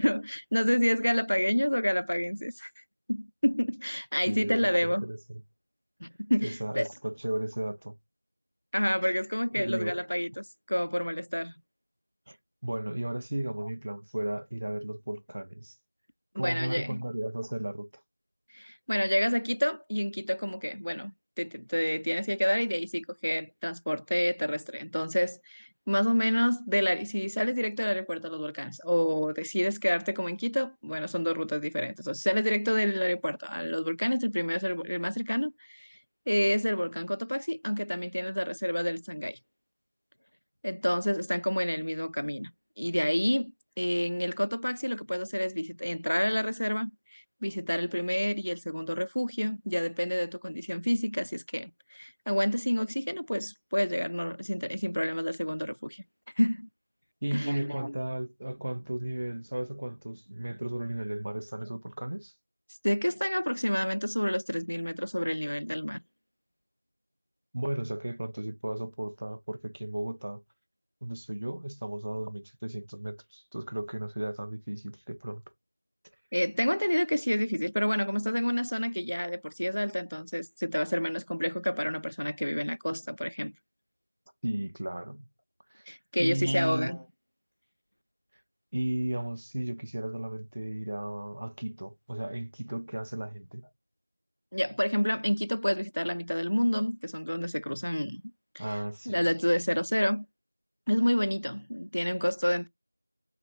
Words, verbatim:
No sé si es galapagueños o galapaguenses. Ahí sí Sí, te eso la está debo. interesante. Esa, Pe- está chévere ese dato. Ajá, porque es como que Y los galapaguitos, como por molestar. bueno, y ahora sí, digamos, mi plan fuera ir a ver los volcanes. ¿Cómo Bueno, me llegué. recomendarías hacer la ruta? Bueno, llegas a Quito y en Quito como que, bueno, te, te- te tienes que quedar y de ahí sí coger transporte terrestre. Entonces, más o menos, de la, si sales directo del aeropuerto a los volcanes o decides quedarte como en Quito, bueno, son dos rutas diferentes. O si sales directo del aeropuerto a los volcanes, el primero es el, el más cercano, eh, es el volcán Cotopaxi, aunque también tienes la reserva del Sangay. Entonces están como en el mismo camino. Y de ahí, en el Cotopaxi, lo que puedes hacer es visitar, entrar a la reserva, visitar el primer y el segundo refugio. Ya depende de tu condición física. Si es que aguantas sin oxígeno, pues puedes llegar no- sin, te- sin problemas al segundo refugio. ¿Y, y de cuánta, a cuántos niveles, sabes a cuántos metros sobre el nivel del mar están esos volcanes? Sé que están aproximadamente sobre los tres mil metros sobre el nivel del mar. Bueno, o sea que de pronto sí pueda soportar, porque aquí en Bogotá, donde estoy yo, estamos a dos mil setecientos metros. Entonces creo que no sería tan difícil de pronto. Eh, tengo entendido que sí es difícil, pero bueno, como estás en una zona que ya de por sí es alta, entonces se te va a hacer menos complejo que para una persona que vive en la costa, por ejemplo, Sí, claro. que ellos sí se Y, ahogan. y digamos, si yo quisiera solamente ir a, a Quito, o sea, en Quito, ¿qué hace la gente? Ya, por ejemplo, en Quito puedes visitar la mitad del mundo, que son donde se cruzan Ah, las sí. latitudes cero cero. Es muy bonito. Tiene un costo de,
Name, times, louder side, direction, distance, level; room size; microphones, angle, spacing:
voice 1, 0.0-2.7 3.1-5.1 6.0-6.9 8.7-11.5 16.3-17.0 18.5-36.0 36.3-39.4 40.6-42.5 42.8-43.5 43.8-56.0 56.4-56.7 57.3-57.9 62.8-66.0 76.3-83.5 85.9-87.0 94.5-98.2 98.5-98.8 99.1-100.3 100.9-102.7, equal, 85° left, 0.3 m, -29 dB
voice 2, 4.3-5.4 6.4-7.9 9.6-10.0 12.3-12.4 12.6-15.7 16.3-17.9 57.2-62.3 67.5-70.4 71.0-75.4 84.4-85.3 85.7-85.9 86.2-86.9 88.7-93.7 98.6-99.2, right 1 dB, 40° right, 0.5 m, -34 dB
3.9 x 3.1 x 3.0 m
figure-of-eight pair, 175°, 0 cm